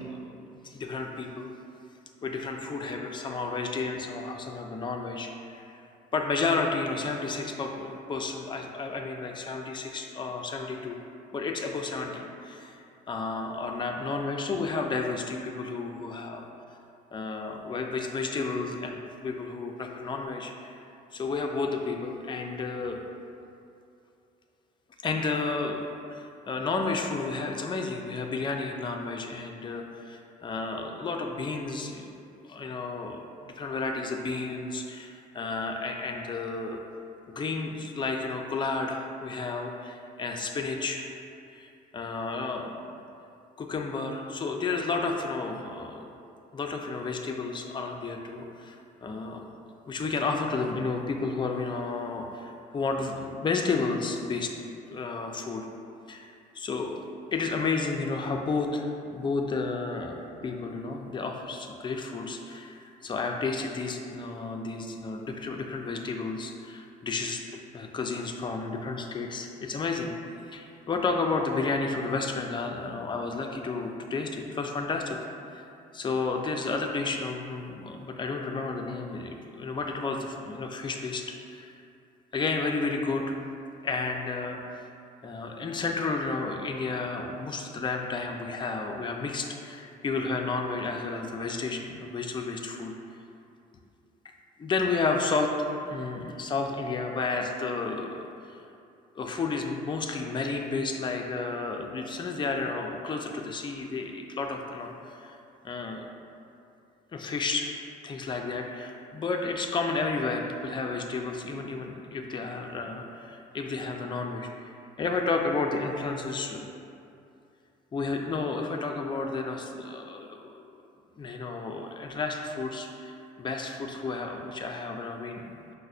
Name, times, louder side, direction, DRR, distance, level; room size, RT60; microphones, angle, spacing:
voice 1, 0.0-1.5 2.2-5.8 6.1-11.0 11.3-16.5 17.1-20.8 21.1-23.0 25.0-32.2 32.5-36.8 37.3-41.0 41.5-42.7 43.6-46.1 46.5-49.4 49.9-55.7 56.1-56.3 56.5-67.4 67.7-70.1 70.5-75.2 75.5-75.7 75.9-81.2 81.5-81.7 82.3-83.4 83.8-84.6 85.2-92.9 94.6-98.6 99.2-105.4 105.6-106.1 107.1-107.7 108.0-114.7 115.0-116.6 117.9-120.7 121.2-125.5, left 3 dB, 25° left, 3 dB, 0.4 m, -32 dB
5.3 x 2.1 x 2.4 m, 2.6 s
cardioid pair, 85°, 17 cm